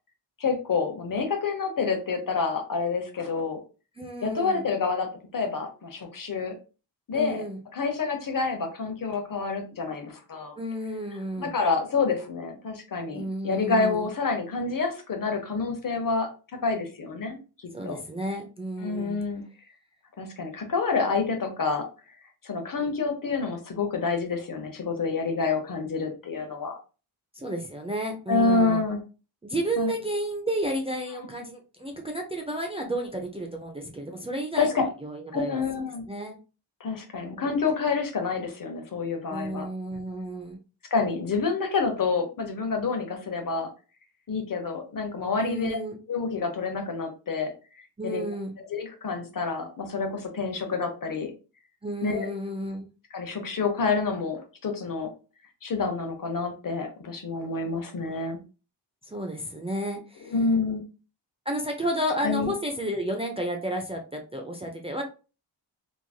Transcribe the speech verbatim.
結構、ま、明確になってるって言ったらあれですけど、う雇われーん。てる側だと例えば、ま、職種で、うん。会社が違えば環境は変わるじゃないですか。うーん。だからそうですね、確かうにやりがいをーん。さらに感じやすくなる可能性は高いですよね、きっそうでと。すね。ううーん。ーん。確かに関わる相手とか、その環境っていうのもすごく大事ですよね、仕事でやりがいを感じるっていうのは。そうですよね。ううーん。ーん。自分が原因でやりがいを感じにくくなっている場合にはどうにかできると思うんですけれども、それ以外確かに。の要因の場合はそうでうーん。すね。確かに。環境を変えるしかないですよね、そういう場うー合は。ん。確かに、自分だけだと、ま、自分がどうにかすればいいけど、なんかう周りでーん。動きが取れなくなって、うやりがいーん。感じにくく感じたら、ま、それこそ転職だったり、うね、ーん。確かに職種を変えるのも一つの手段なのかなって私も思いますね。そうですね。うーん。あの、先ほど、あの、確かに。ホステスよねんかんやってらっしゃったっておっしゃってて、わ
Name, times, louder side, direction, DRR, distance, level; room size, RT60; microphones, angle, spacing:
voice 1, 0.4-3.6 4.2-6.5 7.1-7.4 7.7-10.6 11.4-16.3 16.6-17.4 17.8-18.0 18.8-19.4 20.2-21.8 22.4-26.8 28.3-29.0 29.8-29.9 34.6-34.8 35.3-36.0 36.8-39.7 40.9-43.7 44.3-45.8 46.1-47.5 48.0-48.2 48.6-51.3 52.0-52.3 53.1-55.1 55.6-58.4 60.3-60.8 62.2-62.5, left 4 dB, 45° left, 5 dB, 0.8 m, -28 dB
voice 2, 4.0-4.6 7.1-7.6 10.6-11.5 13.1-14.1 17.7-19.2 27.3-28.8 29.4-35.6 36.1-36.4 39.3-40.6 45.4-46.0 48.0-48.5 51.8-52.9 59.0-60.3 61.5-65.0, right 1 dB, 15° right, 1 dB, 0.4 m, -32 dB
3.0 x 2.6 x 2.3 m, 0.33 s
cardioid pair, 75°, 44 cm